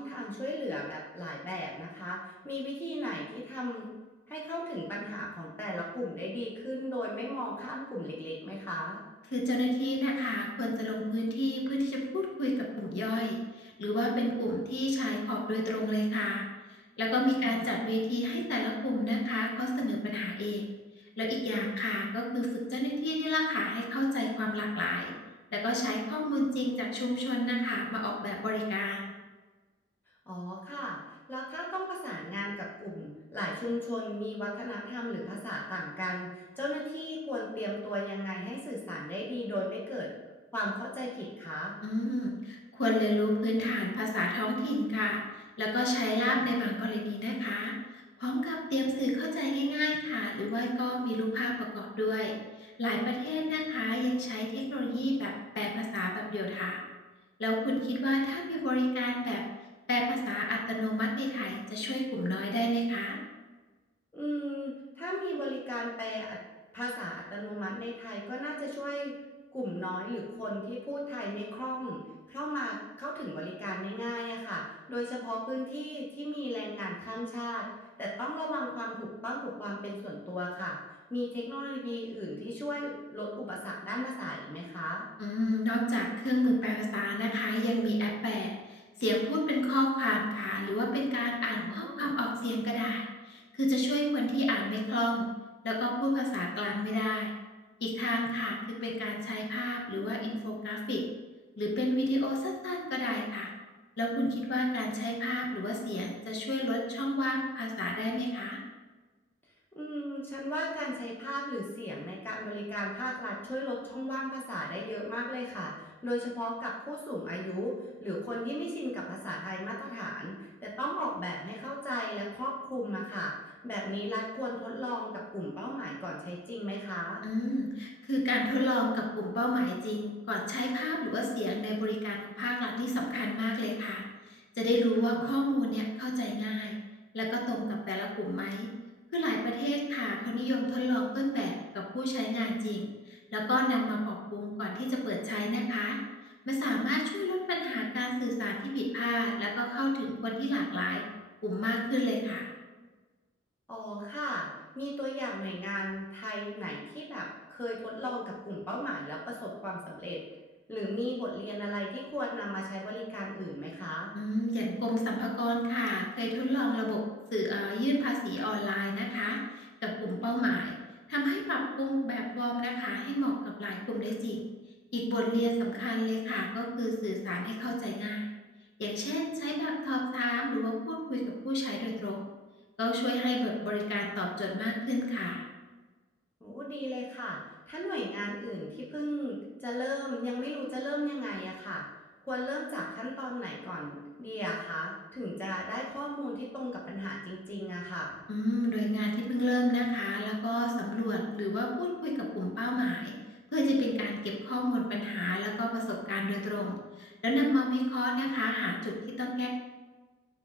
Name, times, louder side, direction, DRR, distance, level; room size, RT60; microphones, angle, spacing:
voice 1, 0.0-3.9 4.3-9.0 17.4-17.7 30.3-40.1 40.5-41.8 46.1-46.5 64.1-66.4 66.7-69.1 69.5-72.0 72.3-77.6 78.0-80.8 81.1-85.1 91.6-92.2 109.8-127.2 135.0-135.3 153.7-154.5 154.7-160.2 160.7-164.1 170.3-170.6 186.4-191.9 192.2-198.2, equal, 10° left, -4 dB, 0.5 m, -36 dB
voice 2, 9.3-16.5 17.0-20.7 21.2-25.1 25.5-29.0 41.8-56.8 57.4-59.4 59.9-63.2 85.2-95.3 95.6-97.3 97.8-101.0 101.6-103.5 104.0-108.6 127.2-136.8 137.1-138.7 139.1-146.0 146.5-151.0 151.4-152.5 164.1-167.0 167.3-170.8 171.1-174.5 174.9-178.3 178.8-182.3 182.8-185.5 198.3-203.1 203.5-209.5, left 1 dB, 60° left, 0 dB, 0.6 m, -31 dB
3.9 x 3.0 x 2.3 m, 1.3 s
head